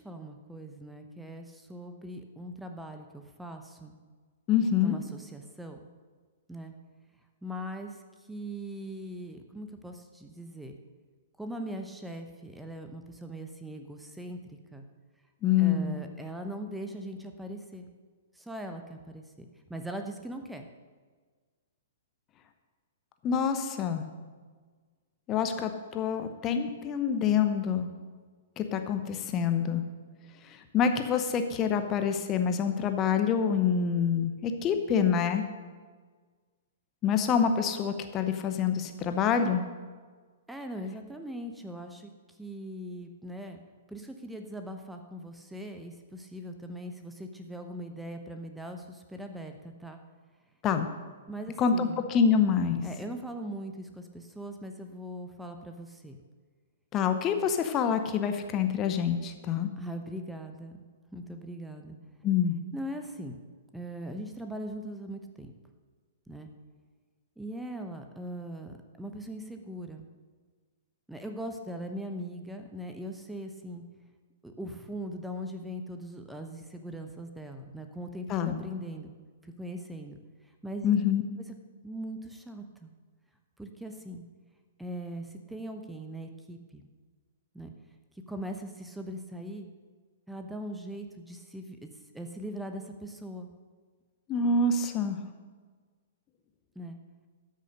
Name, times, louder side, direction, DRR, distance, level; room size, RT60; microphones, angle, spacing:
voice 1, 0.0-4.0 4.8-5.8 6.5-6.7 7.4-10.8 11.4-14.9 15.6-17.9 18.3-20.6 40.5-43.6 43.9-50.0 51.3-52.1 52.8-56.2 59.8-60.9 61.1-62.0 62.7-63.4 63.7-65.5 66.3-66.5 67.4-70.1 71.1-73.8 74.4-79.1 79.4-80.2 80.4-81.0 81.8-82.9 83.6-84.2 84.8-86.9 87.5-87.7 88.3-89.7 90.3-91.9 92.1-93.5 96.8-97.0, right 1 dB, 5° right, 5 dB, 0.8 m, -40 dB
voice 2, 4.5-5.0 15.4-16.0 23.2-24.0 25.3-27.9 28.6-29.8 30.5-35.4 37.0-39.6 50.6-50.9 51.6-52.8 56.9-59.7 62.2-62.6 78.3-78.6 80.8-81.2 94.3-95.2, left 7 dB, 25° left, 7 dB, 0.8 m, -26 dB
13.0 x 6.6 x 6.5 m, 1.5 s
figure-of-eight pair, 110°, 0 cm